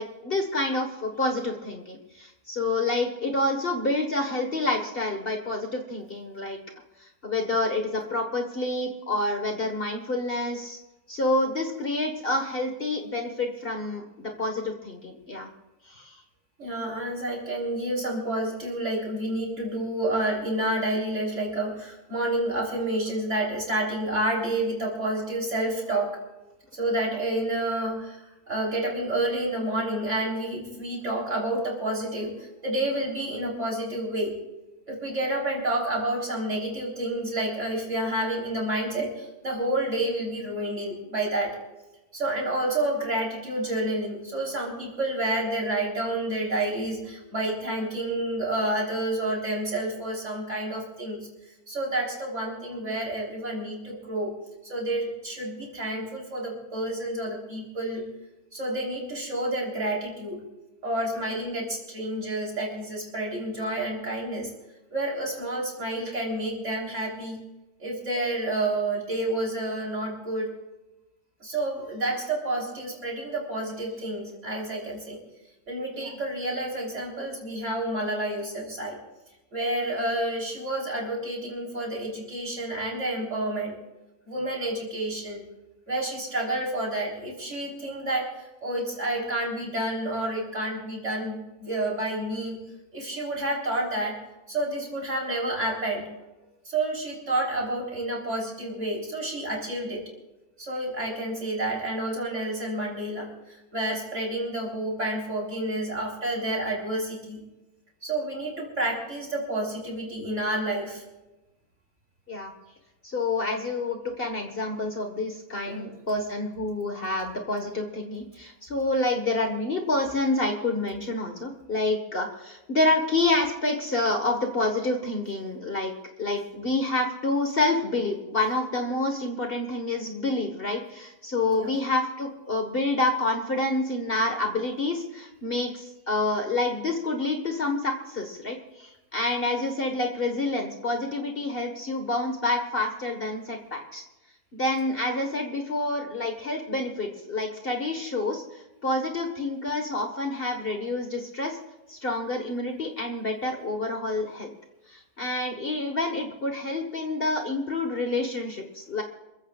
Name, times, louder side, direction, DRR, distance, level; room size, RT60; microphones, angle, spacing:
voice 1, 0.0-6.6 7.0-10.8 11.1-15.5 15.9-16.2 75.9-76.2 112.3-112.5 113.0-125.9 126.2-144.0 144.5-151.6 151.9-154.5 154.9-159.0, left 2 dB, 40° left, 3 dB, 1.7 m, -28 dB
voice 2, 16.6-26.2 26.7-34.3 34.9-41.6 42.1-51.3 51.7-54.3 54.6-58.1 58.5-60.4 60.8-64.5 64.9-67.4 67.8-70.5 71.4-75.2 75.7-79.0 79.5-83.8 84.3-85.4 85.9-92.6 92.9-94.2 94.5-96.1 96.6-100.1 100.6-107.4 108.0-111.0 115.6-116.0 131.5-131.8 144.8-144.9, right 1 dB, 55° right, -2 dB, 4.1 m, -29 dB
27.0 x 15.5 x 2.4 m, 1.0 s
omnidirectional pair, 1.5 m